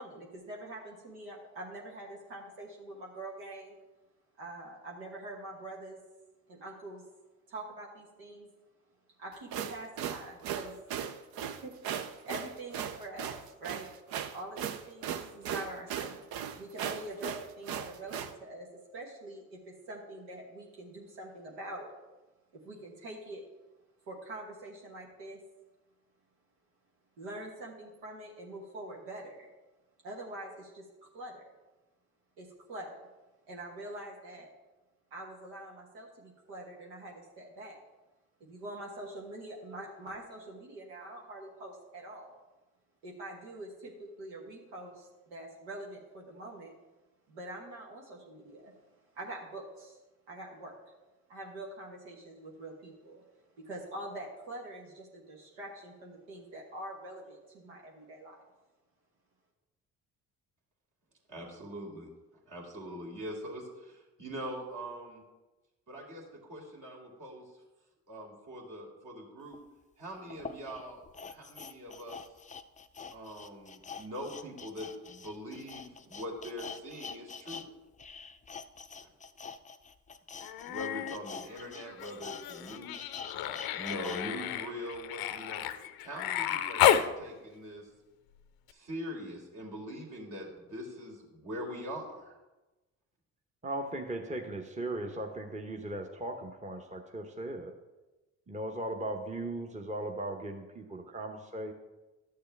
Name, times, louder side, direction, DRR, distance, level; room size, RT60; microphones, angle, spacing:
voice 1, 0.0-3.8 4.4-6.0 6.5-7.0 7.5-8.5 9.2-10.7 11.4-11.7 12.2-13.9 14.3-16.3 16.6-18.7 18.9-21.9 22.5-23.4 24.1-25.4 27.2-29.5 30.0-30.8 31.1-31.4 32.4-33.0 33.5-34.5 35.1-37.8 38.4-42.3 43.0-46.7 47.3-48.7 49.1-50.0 50.3-50.7 51.3-53.2 53.6-58.4, right 1 dB, 80° right, -2 dB, 1.4 m, -44 dB
sound 1, 9.3-18.3, right 8 dB, 65° right, 0.7 m, -37 dB
voice 2, 61.3-65.2 65.9-67.5 68.1-69.6 70.0-72.3 73.1-77.6 79.0-79.1 80.7-83.1 83.4-87.9 88.7-92.3, equal, 50° right, -1 dB, 2.6 m, -43 dB
sound 2, 69.5-69.6 70.3-77.7 77.9-84.2 84.6-84.7, left 5 dB, 20° left, 0.5 m, -45 dB
Human voice, 80.4-81.2 81.5-87.1 88.7-88.8, left 11 dB, 70° left, 0.6 m, -31 dB
voice 3, 93.6-97.7 98.5-101.7, right 1 dB, 20° right, 3 dB, 1.0 m, -38 dB
12.0 x 6.7 x 3.4 m, 1.1 s
hypercardioid pair, 50°, 39 cm